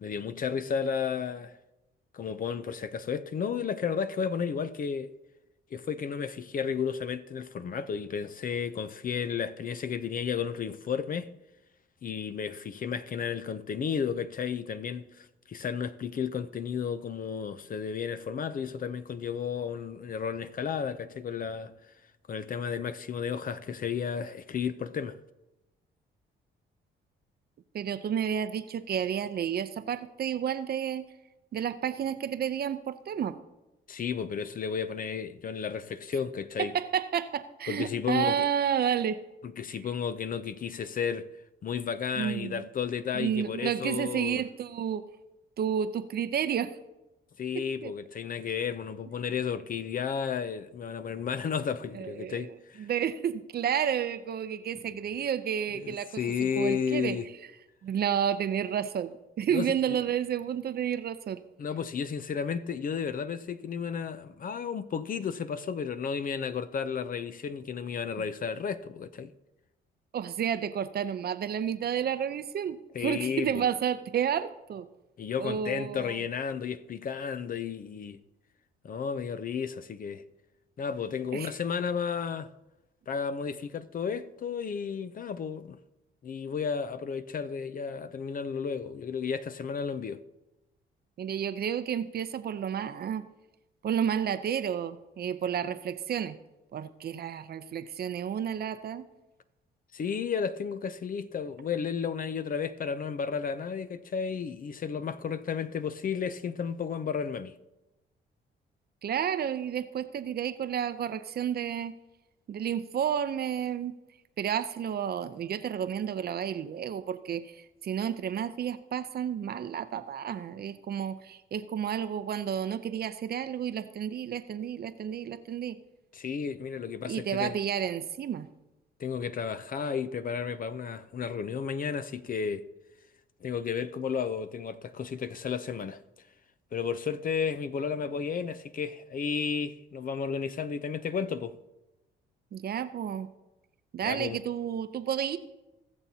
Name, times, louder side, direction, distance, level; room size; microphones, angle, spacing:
voice 1, 0.0-1.5 2.1-5.1 5.7-11.3 12.0-21.7 22.3-25.2 33.9-36.7 37.7-38.5 39.4-41.3 41.6-44.4 47.4-52.9 55.1-55.2 55.7-57.3 59.5-60.0 61.6-69.3 72.9-73.6 75.2-78.2 78.8-80.2 80.8-82.5 83.1-85.8 86.2-90.2 99.9-107.6 126.1-127.6 129.0-132.6 133.4-136.0 136.7-141.5 144.0-144.4, left 6 dB, 45° left, 0.6 m, -33 dB
voice 2, 27.7-31.1 31.5-33.4 36.6-39.2 42.2-42.6 43.1-45.0 45.6-46.7 47.5-47.9 51.9-52.5 52.8-57.2 57.8-61.4 70.1-74.9 75.4-76.2 81.3-81.5 91.2-93.2 93.8-96.4 96.7-99.1 109.0-111.9 112.5-114.0 114.4-125.8 127.1-128.5 142.5-143.3 143.9-145.4, right 9 dB, 55° right, 0.6 m, -31 dB
20.5 x 7.1 x 2.8 m
cardioid pair, 90°, 20 cm